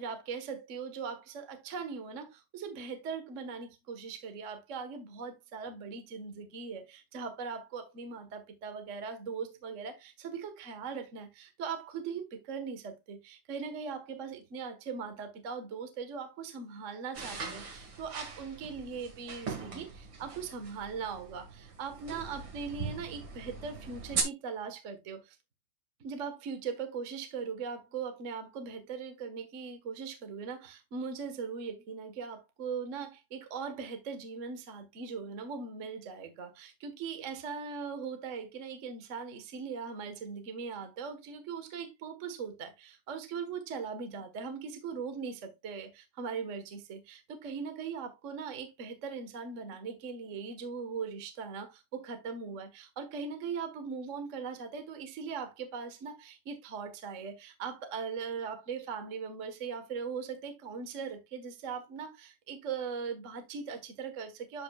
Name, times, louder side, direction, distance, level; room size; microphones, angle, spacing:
voice 1, 0.0-25.4 26.0-64.6, right 5 dB, 70° right, 0.7 m, -40 dB
sound 1, 17.1-24.2, right 4 dB, 40° right, 2.5 m, -40 dB
12.0 x 5.2 x 2.3 m
omnidirectional pair, 3.7 m